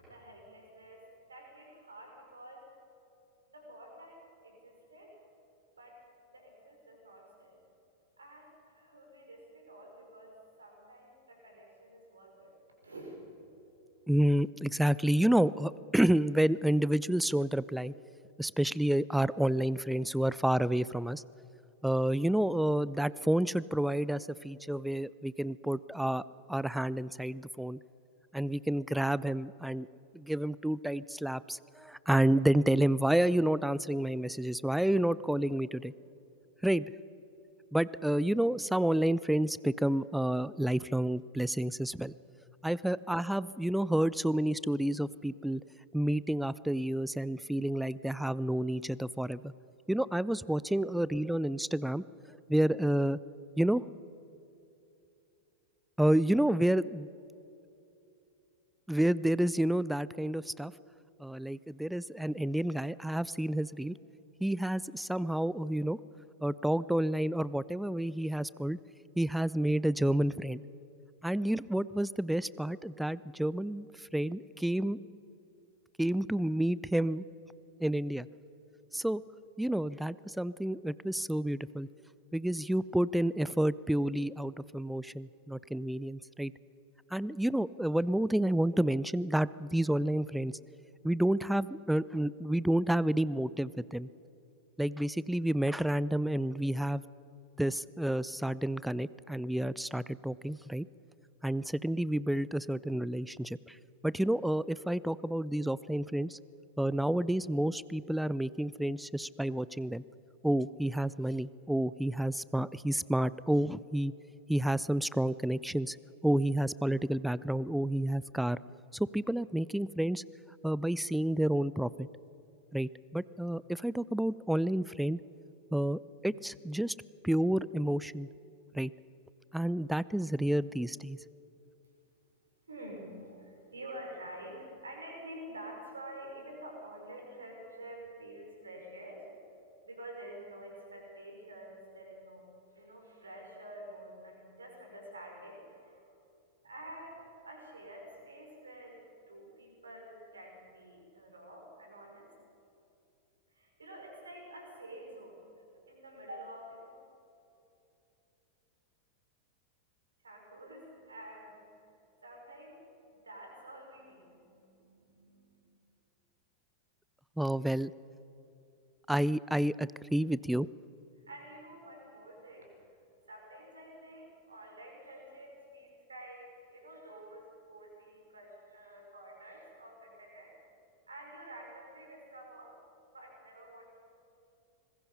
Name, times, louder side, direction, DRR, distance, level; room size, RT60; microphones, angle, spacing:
voice 1, 0.0-2.7 3.5-5.1 5.8-7.6 8.2-12.5 12.8-13.2 132.7-139.3 139.8-146.0 146.6-149.0 149.3-152.3 153.5-155.4 155.9-157.0 160.2-161.9 162.2-165.6 171.1-180.6 181.1-182.8 183.1-184.0, right 1 dB, 75° right, 1 dB, 5.3 m, -49 dB
voice 2, 14.1-17.9 18.4-21.2 21.8-26.2 26.5-27.8 28.3-29.9 30.1-35.9 36.6-36.9 37.7-42.1 42.6-45.6 45.9-49.5 49.9-52.0 52.5-53.2 53.6-53.8 56.0-57.1 58.9-60.7 61.2-64.0 64.4-66.0 66.4-68.8 69.2-70.6 71.2-75.0 76.0-77.2 77.8-78.3 78.9-79.2 79.6-81.9 82.3-86.5 87.1-90.5 91.0-94.1 94.8-97.0 97.6-100.9 101.4-103.8 104.0-106.4 106.8-110.0 110.4-114.1 114.5-116.0 116.2-118.6 118.9-120.2 120.6-122.1 122.7-125.2 125.7-126.9 127.2-128.3 128.7-128.9 129.5-131.2 167.4-167.9 169.1-170.7, right 1 dB, 5° right, 19 dB, 0.4 m, -30 dB
25.5 x 21.0 x 5.6 m, 2.8 s
figure-of-eight pair, 90°, 0 cm